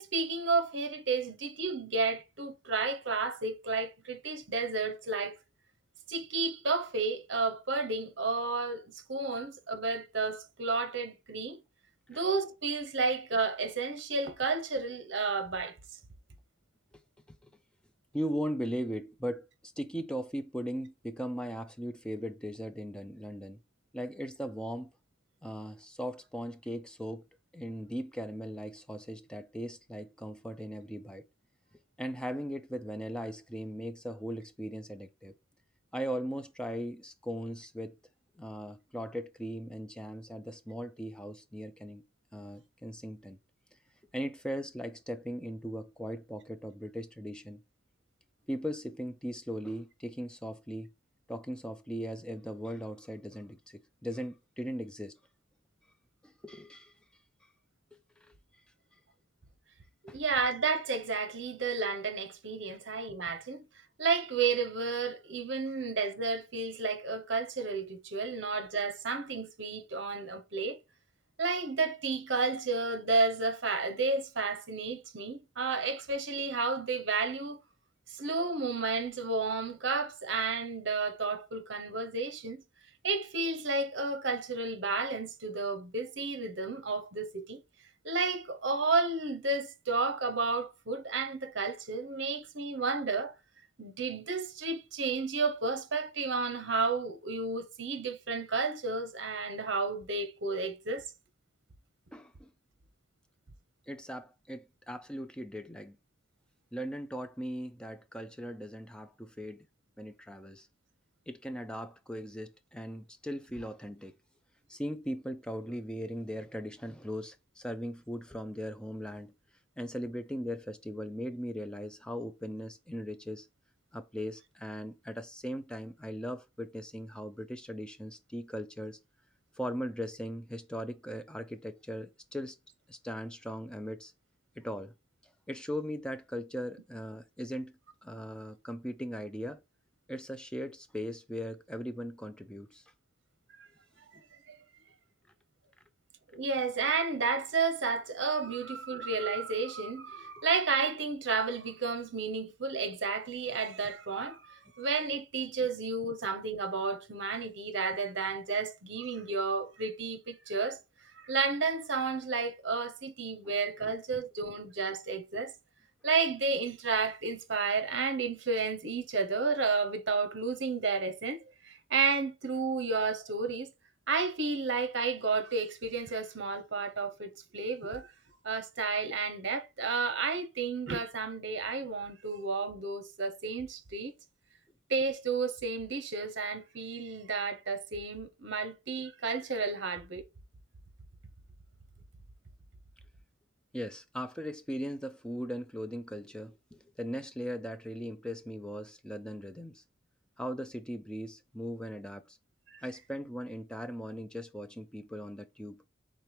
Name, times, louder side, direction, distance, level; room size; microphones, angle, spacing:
voice 1, 0.0-5.4 6.1-8.8 9.1-11.6 12.1-15.7 60.1-63.6 64.0-70.8 71.4-77.6 78.1-82.6 83.0-87.6 88.0-93.3 93.8-101.0 143.5-143.7 144.5-144.6 146.3-160.8 161.2-165.5 166.0-171.4 171.6-173.7 174.1-178.1 178.4-184.1 184.9-190.2 202.7-202.8, right 4 dB, 65° right, 0.9 m, -32 dB
voice 2, 18.1-23.6 23.9-24.9 25.4-27.2 27.5-31.2 32.0-35.3 35.9-38.0 38.4-42.0 42.3-43.4 44.1-47.6 48.5-50.9 51.3-55.1 56.2-56.9 58.2-58.4 60.1-60.2 102.1-102.5 103.9-106.0 106.7-109.7 110.0-110.7 111.3-114.2 114.7-119.3 119.8-123.5 123.9-129.0 129.6-132.6 132.9-134.1 134.6-134.9 135.5-137.7 138.0-139.6 140.1-142.8 150.4-150.5 163.4-163.5 163.8-163.9 193.7-199.8 200.4-202.4 202.8-205.8, equal, 5° left, 0.4 m, -39 dB
4.4 x 3.7 x 3.3 m
head